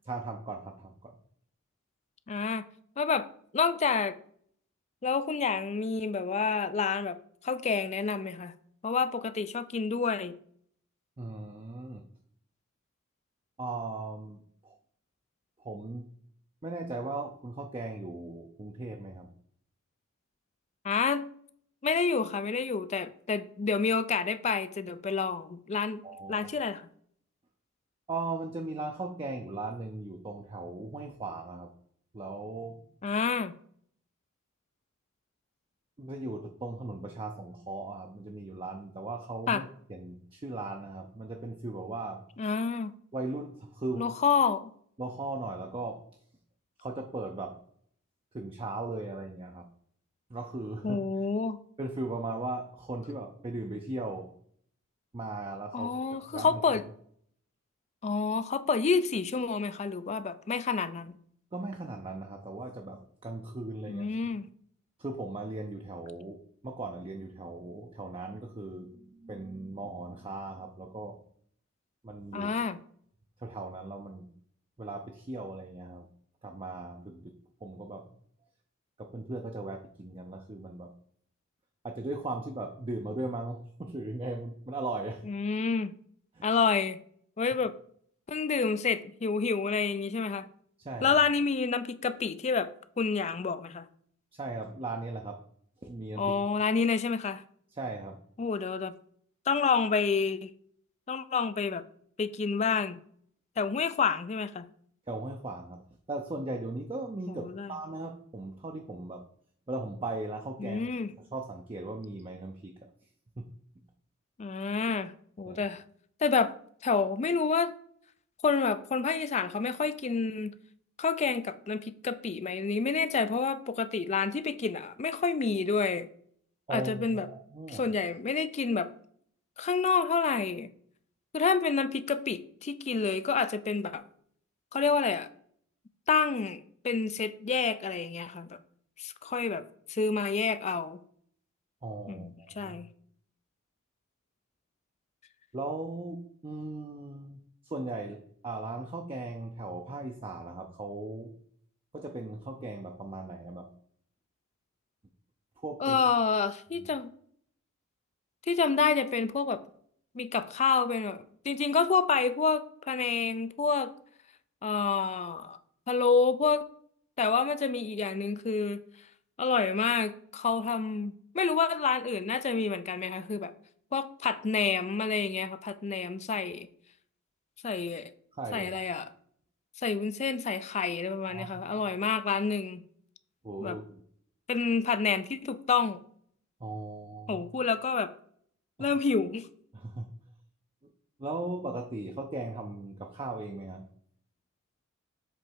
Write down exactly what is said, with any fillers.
ถามถามก่อนครับถามก่อนอ่าแล้วแบบนอกจากแล้วคุณอย่างมีแบบว่าร้านแบบข้าวแกงแนะนำไหมคะเพราะว่าปกติชอบกินด้วยอืมอ่าผมไม่แน่ใจว่าคุณข้าวแกงอยู่กรุงเทพไหมครับอ่าไม่ได้อยู่ค่ะไม่ได้อยู่แต่แต่เดี๋ยวมีโอกาสได้ไปจะเดี๋ยวไปลองร้านอ๋อร้านชื่ออะไรคะอ๋อมันจะมีร้านข้าวแกงอยู่ร้านหนึ่งอยู่ตรงแถวห้วยขวางอะครับแล้วอ่ามันจะอยู่ตรงถนนประชาสงเคราะห์อะครับมันจะมีอยู่ร้านแต่ว่าเขาไม่ค่ะเขียนชื่อร้านนะครับมันจะเป็นฟีลแบบว่าอ่าวัยรุ่นคือโลคอลโลคอลหน่อยแล้วก็เขาจะเปิดแบบถึงเช้าเลยอะไรอย่างเงี้ยครับก็คือ โห เป็นฟีลประมาณว่าคนที่แบบไปดื่มไปเที่ยวมาแล้วอ๋อเขาจะคือเขาเปิดแวะมากินอ๋อเขาเปิดยี่สิบสี่ชั่วโมงไหมคะหรือว่าแบบไม่ขนาดนั้นก็ไม่ขนาดนั้นนะครับแต่ว่าจะแบบกลางคืนอะไรอืเงี้ยมคือผมมาเรียนอยู่แถวเมื่อก่อนอะเรียนอยู่แถวแถวนั้นก็คือเป็นมอหอนค้าครับแล้วก็มันออ่ยู่าแถวๆนั้นแล้วมันเวลาไปเที่ยวอะไรเงี้ยครับกลับมาดึกๆผมก็แบบกับเพื่อนๆก็จะแวะไปกินกันแล้วคือมันแบบอาจจะด้วยความที่แบบดื่มมาด้วยมั้งหรือยังไงมันมันอร่อย อืมอร่อยเฮ้ยแบบเพิ่งดื่มเสร็จหิวหิวอะไรอย่างงี้ใช่ไหมคะใช่ครับแล้วร้านนี้มีน้ำพริกกะปิที่แบบคุณหยางบอกไหมคะใช่ครับร้านนี้แหละครับมีอ๋อน้ำพริกร้านนี้เลยใช่ไหมคะใช่ครับโอ้เดี๋ยวเดี๋ยวต้องลองไปต้องลองไปแบบไปกินบ้างแถวห้วยขวางใช่ไหมคะแถวห้วยขวางครับแต่ส่วนใหญ่เดี๋ยวนี้ก็มีโอ้เกือบทุกได้ร้านนะครับผมเท่าที่ผมแบบเวลาผมไปร้านข้าวอืแกงมชอบสังเกตว่ามีไหมน้ำพริกอะ อ่าโหแต่แต่แบบแถวไม่รู้ว่าคนแบบคนภาคอีสานเขาไม่ค่อยกินข้าวแกงกับน้ำพริกกะปิไหมอันนี้ไม่แน่ใจเพราะว่าปกติร้านที่ไปกินอ่ะไม่ค่อยมีด้วยอ๋ออาจจะเป็นแบบส่วนใหญ่ไม่ได้กินแบบข้างนอกเท่าไหร่คือถ้าเป็นน้ำพริกกะปิที่กินเลยก็อาจจะเป็นแบบเขาเรียกว่าอะไรอ่ะตั้งเป็นเซตแยกอะไรอย่างเงี้ยค่ะแบบค่อยแบบซื้อมาแยกเอาอ๋ออืมใช่ แล้วอืมส่วนใหญ่อ่าร้านข้าวแกงแถวภาคอีสานนะครับเขาก็จะเป็นข้าวแกงแบบประมาณไหนอะแบบพวกเออเป็นที่จที่จำได้จะเป็นพวกแบบมีกับข้าวเป็นแบบจริงๆก็ทั่วไปพวกพะแนงพวกเอ่อพะโล้พวกแต่ว่ามันจะมีอีกอย่างหนึ่งคืออร่อยมากเขาทำไม่รู้ว่าร้านอื่นน่าจะมีเหมือนกันไหมคะคือแบบพวกผัดแหนมอะไรอย่างเงี้ยค่ะผัดแหนมใส่ใส่ไข่ใส่อะไรอ่ะใส่วุ้นเส้นใส่ไข่อะไรประมาณเนี้ยค่ะอร่อยมากร้านหนึ่งโอ้แบบเป็นผัดแหนมที่ถูกต้อง อ๋โหอ พูดแล้วก็แบบเริ่มหิว แล้วปกติข้าวแกงทำกับข้าวเองไหมครับ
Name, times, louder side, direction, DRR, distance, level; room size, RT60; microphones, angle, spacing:
voice 1, 0.0-1.1 11.2-12.1 13.6-14.8 15.6-16.1 16.6-19.3 26.0-26.5 28.1-31.7 32.1-33.0 36.0-42.2 43.1-44.1 45.0-46.0 46.8-47.6 48.3-49.7 50.3-51.0 51.8-54.3 55.1-55.9 56.2-56.6 61.5-64.1 65.0-71.2 72.0-72.5 73.4-74.3 74.8-76.1 76.4-77.3 77.6-78.2 79.0-80.9 81.8-85.2 86.3-86.5 90.8-91.2 94.3-95.4 95.8-96.3 97.7-98.2 105.1-105.8 106.1-109.2 109.7-110.8 111.3-112.7 113.4-113.5 115.5-115.6 126.7-127.8 141.8-142.8 145.5-147.4 147.6-151.3 151.9-153.7 155.6-156.0 178.4-178.8 181.3-181.7 183.4-184.0 186.6-187.5 188.8-189.0 189.7-190.1 191.2-193.8, right 2 dB, 25° right, 3 dB, 0.5 m, -38 dB
voice 2, 2.3-2.7 3.0-3.3 3.5-4.2 5.0-7.2 7.4-8.5 8.8-10.3 20.8-21.3 21.8-26.0 26.3-26.8 33.0-33.5 39.5-39.6 42.4-42.9 44.0-44.7 50.8-51.6 55.7-56.8 58.0-61.1 63.9-64.5 72.3-72.8 85.3-85.9 86.4-87.0 87.4-87.7 88.3-90.5 91.0-92.7 93.0-93.8 96.2-97.4 98.4-98.9 99.5-100.5 101.1-101.8 102.2-103.0 103.6-104.7 107.3-107.7 110.6-111.1 114.4-115.1 115.4-115.8 116.2-116.5 116.8-117.7 118.4-120.5 121.0-126.1 126.7-127.3 127.7-128.9 129.6-130.7 131.3-134.0 134.7-135.3 136.1-138.6 139.0-139.6 139.9-141.0 142.1-142.3 142.6-142.9 155.8-157.1 158.5-159.6 160.1-163.9 164.6-165.6 165.9-166.6 167.2-168.8 169.4-173.5 173.9-176.7 177.6-178.1 178.5-179.1 179.8-182.8 183.6-183.8 184.5-186.0 187.3-188.1 188.8-189.5, left 5 dB, 30° left, 14 dB, 0.3 m, -28 dB
7.8 x 3.2 x 4.5 m, 0.62 s
head